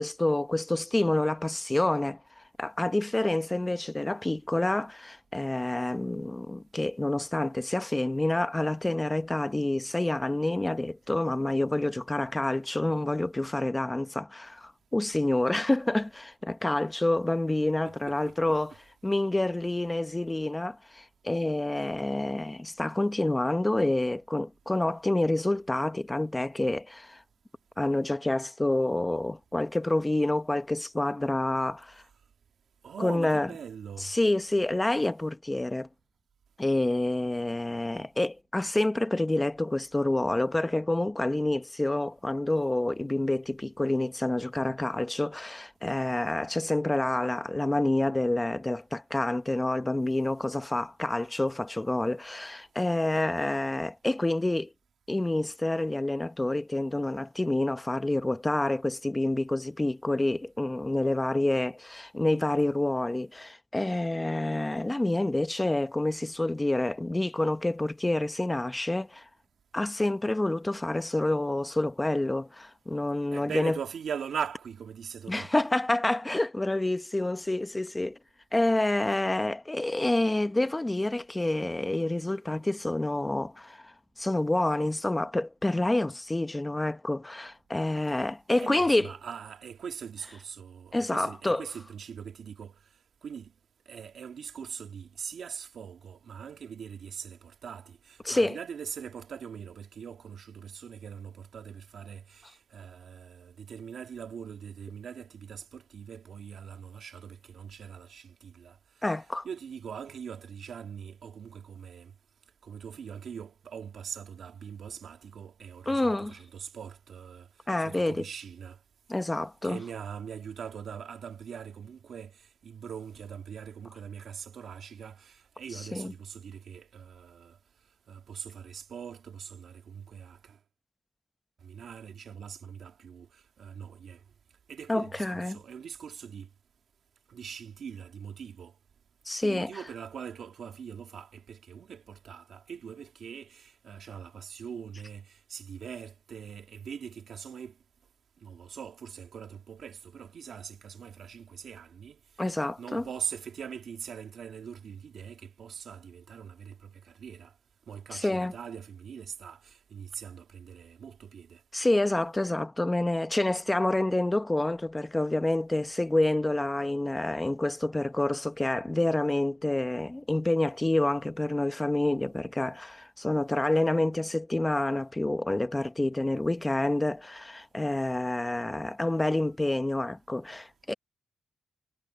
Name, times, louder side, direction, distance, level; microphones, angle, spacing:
voice 1, 0.0-18.7 19.0-27.2 27.8-32.0 33.0-33.5 34.0-35.9 36.6-54.7 55.1-69.2 69.7-73.8 75.3-78.2 78.5-89.1 90.9-91.7 98.2-98.6 109.0-109.5 115.9-116.3 117.7-118.2 119.1-119.8 125.7-126.1 134.9-135.6 139.3-139.7 152.4-153.1 158.1-158.5 161.7-180.9, left 2 dB, 15° left, 1.0 m, -28 dB
voice 2, 17.8-18.5 32.8-34.1 73.3-75.5 88.2-92.8 93.2-93.5 93.9-109.0 109.4-112.2 112.6-118.8 119.6-127.6 128.1-130.6 131.6-134.2 134.7-136.5 137.3-138.7 139.4-147.8 148.4-152.2 152.8-157.6 157.9-161.6, right 7 dB, 75° right, 1.9 m, -42 dB
cardioid pair, 105°, 0 cm